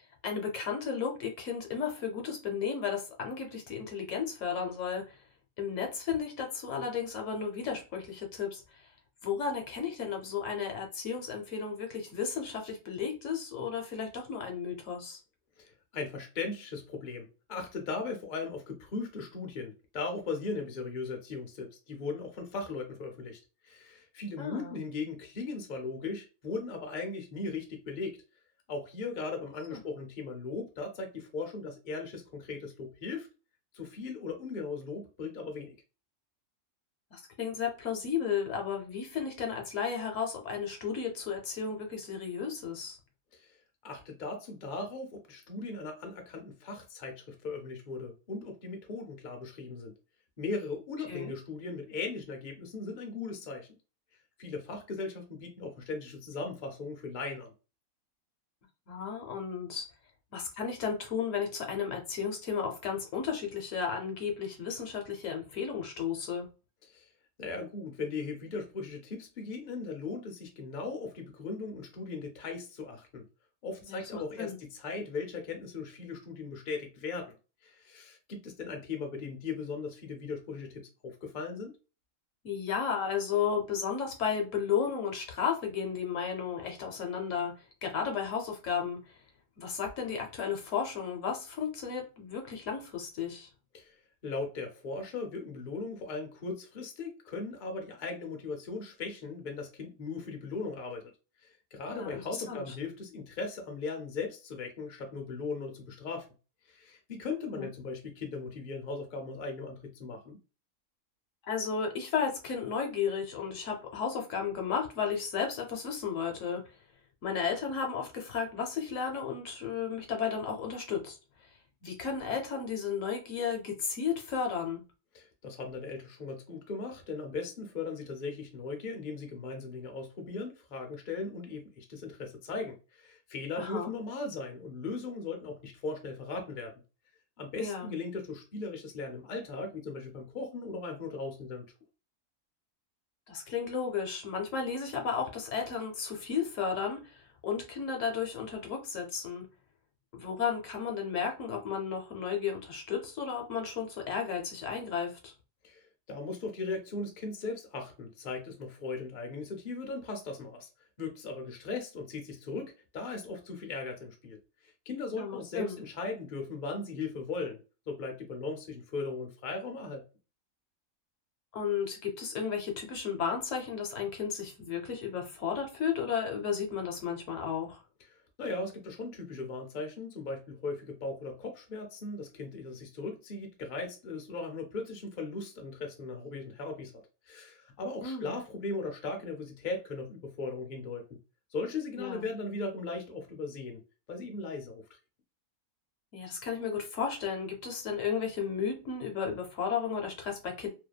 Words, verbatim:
Eine Bekannte lobt ihr Kind immer für gutes Benehmen, weil das angeblich die Intelligenz fördern soll. Im Netz finde ich dazu allerdings aber nur widersprüchliche Tipps. Woran erkenne ich denn, ob so eine Erziehungsempfehlung wirklich wissenschaftlich belegt ist oder vielleicht doch nur ein Mythos? Ein verständliches Problem. Achte dabei vor allem auf geprüfte Studien. Darauf basieren nämlich seriöse Erziehungstipps. Die wurden auch von Fachleuten veröffentlicht. Viele Mythen Ah, hingegen klingen zwar logisch, wurden aber eigentlich nie richtig belegt. Auch hier, gerade beim hm. angesprochenen Thema Lob, da zeigt die Forschung, dass ehrliches, konkretes Lob hilft. Zu viel oder ungenaues Lob bringt aber wenig. Das klingt sehr plausibel, aber wie finde ich denn als Laie heraus, ob eine Studie zur Erziehung wirklich seriös ist? Achte dazu darauf, ob die Studie in einer anerkannten Fachzeitschrift veröffentlicht wurde und ob die Methoden klar beschrieben sind. Mehrere unabhängige Okay. Studien mit ähnlichen Ergebnissen sind ein gutes Zeichen. Viele Fachgesellschaften bieten auch verständliche Zusammenfassungen für Laien an. Ja, und was kann ich dann tun, wenn ich zu einem Erziehungsthema auf ganz unterschiedliche, angeblich wissenschaftliche Empfehlungen stoße? Naja gut, wenn dir hier widersprüchliche Tipps begegnen, dann lohnt es sich genau auf die Begründung und Studiendetails zu achten. Oft Ja, zeigt das aber macht auch erst Sinn. die Zeit, welche Erkenntnisse durch viele Studien bestätigt werden. Gibt es denn ein Thema, bei dem dir besonders viele widersprüchliche Tipps aufgefallen sind? Ja, also besonders bei Belohnung und Strafe gehen die Meinungen echt auseinander, gerade bei Hausaufgaben. Was sagt denn die aktuelle Forschung? Was funktioniert wirklich langfristig? Laut der Forscher wirken Belohnungen vor allem kurzfristig, können aber die eigene Motivation schwächen, wenn das Kind nur für die Belohnung arbeitet. Gerade Ah, bei Hausaufgaben interessant. hilft es, Interesse am Lernen selbst zu wecken, statt nur belohnen oder zu bestrafen. Wie könnte man denn zum Beispiel Kinder motivieren, Hausaufgaben aus eigenem Antrieb zu machen? Also, ich war als Kind neugierig und ich habe Hausaufgaben gemacht, weil ich selbst etwas wissen wollte. Meine Eltern haben oft gefragt, was ich lerne und äh, mich dabei dann auch unterstützt. Wie können Eltern diese Neugier gezielt fördern? Das haben deine Eltern schon ganz gut gemacht, denn am besten fördern sie tatsächlich Neugier, indem sie gemeinsam Dinge ausprobieren, Fragen stellen und eben echtes Interesse zeigen. Fehler dürfen Aha, normal sein und Lösungen sollten auch nicht vorschnell verraten werden. Am besten ja. gelingt das durch spielerisches Lernen im Alltag, wie zum Beispiel beim Kochen oder auch einfach nur draußen in der Natur. Das klingt logisch. Manchmal lese ich aber auch, dass Eltern zu viel fördern und Kinder dadurch unter Druck setzen. Woran kann man denn merken, ob man noch Neugier unterstützt oder ob man schon zu ehrgeizig eingreift? Da musst du auf die Reaktion des Kindes selbst achten. Zeigt es noch Freude und Eigeninitiative, dann passt das Maß. Wirkt es aber gestresst und zieht sich zurück, da ist oft zu viel Ehrgeiz im Spiel. Kinder Ja, sollten auch macht selbst Sinn. entscheiden dürfen, wann sie Hilfe wollen. So bleibt die Balance zwischen Förderung und Freiraum erhalten. Und gibt es irgendwelche typischen Warnzeichen, dass ein Kind sich wirklich überfordert fühlt oder übersieht man das manchmal auch? Naja, es gibt ja schon typische Warnzeichen, zum Beispiel häufige Bauch- oder Kopfschmerzen, das Kind, das sich zurückzieht, gereizt ist oder einfach nur plötzlichen Verlust an Interessen an Hobbys und Hobbys hat. Aber auch Hm, Schlafprobleme oder starke Nervosität können auf Überforderung hindeuten. Solche Signale ja. werden dann wiederum leicht oft übersehen, weil sie eben leise auftreten. Ja, das kann ich mir gut vorstellen. Gibt es denn irgendwelche Mythen über Überforderung oder Stress bei Kid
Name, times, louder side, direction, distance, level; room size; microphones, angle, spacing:
voice 1, 0.2-5.2 5.6-8.6 9.2-15.2 24.4-24.7 29.7-29.8 37.1-43.0 51.1-51.3 58.9-59.8 60.3-66.5 73.8-74.6 82.4-87.5 87.8-89.0 89.6-93.5 101.9-102.2 102.5-102.7 107.5-107.7 111.5-116.6 117.2-121.1 121.8-124.8 133.6-133.9 137.6-137.9 143.3-149.4 150.1-155.3 165.2-165.8 171.5-177.8 188.0-188.4 192.0-192.3 196.1-200.7, left 7 dB, 70° left, 1.0 m, -33 dB
voice 2, 15.6-23.4 23.6-28.2 28.7-33.3 33.7-35.7 43.3-43.5 43.8-49.9 50.4-53.7 54.4-57.5 66.9-67.0 67.4-73.2 73.6-77.3 77.6-81.7 93.7-93.9 94.2-101.1 101.7-106.3 106.7-110.4 125.1-136.7 137.4-141.6 155.6-155.8 156.1-160.7 161.0-164.4 164.9-167.6 167.9-170.0 178.1-186.9 187.3-191.0 191.5-193.8 194.1-194.8, left 3 dB, 50° left, 0.6 m, -38 dB
2.7 x 2.2 x 2.2 m
omnidirectional pair, 1.5 m